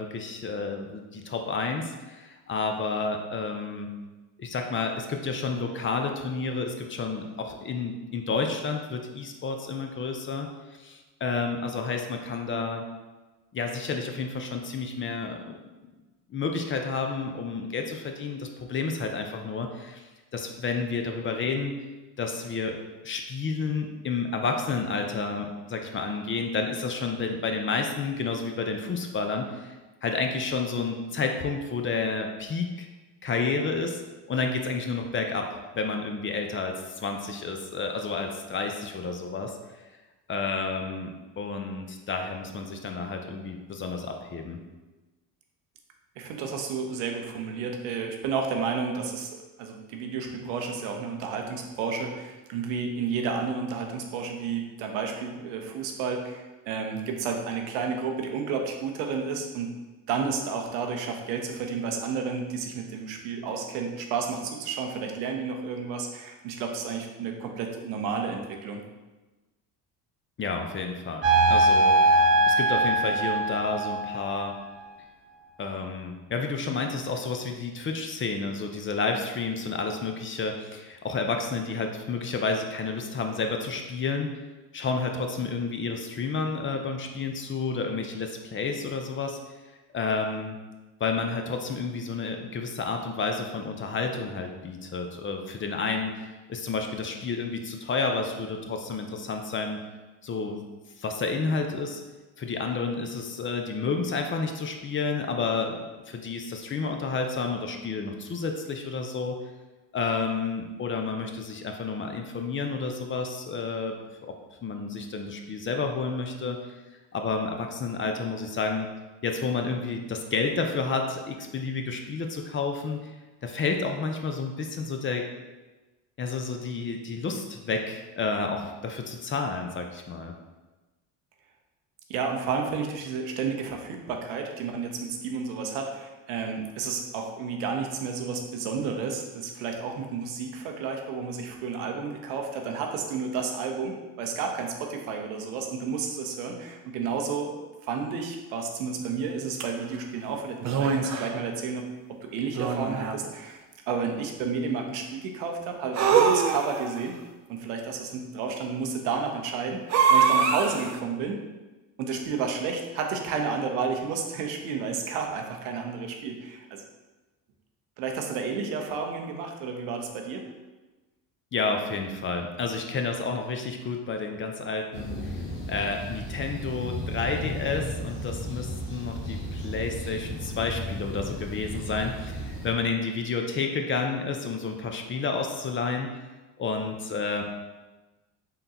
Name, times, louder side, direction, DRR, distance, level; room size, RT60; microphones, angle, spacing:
voice 1, 0.0-3.9 4.4-10.5 10.8-12.8 13.5-15.6 16.3-21.7 22.2-29.7 30.0-32.9 33.2-34.0 34.3-35.5 35.7-39.6 40.3-41.1 41.4-44.6 70.4-72.1 72.5-74.5 75.6-84.3 84.7-89.4 89.9-90.6 91.0-99.8 100.2-100.6 101.0-102.0 102.4-109.4 109.9-114.0 114.2-114.3 114.6-116.6 117.1-118.9 119.2-123.1 123.4-125.2 126.2-130.3 171.5-175.4 175.7-186.3 186.6-187.4, left 4 dB, 30° left, 4 dB, 0.4 m, -30 dB
voice 2, 46.2-49.3 49.6-59.7 60.1-68.8 132.1-147.5 147.8-151.8 152.2-153.6 153.9-157.1 157.5-161.4 162.0-166.8 168.0-170.4, right 5 dB, 80° right, 3 dB, 0.7 m, -31 dB
sound 1, 71.2-74.4, right 1 dB, 25° right, 0.9 m, -21 dB
sound 2, 149.6-149.7 150.6-151.3 152.5-153.3 155.9-157.0 159.9-161.0, right 6 dB, 40° right, 0.4 m, -23 dB
sound 3, 174.9-182.7, left 1 dB, 65° left, 1.4 m, -35 dB
3.8 x 2.2 x 4.0 m, 1.2 s
supercardioid pair, 75°, 44 cm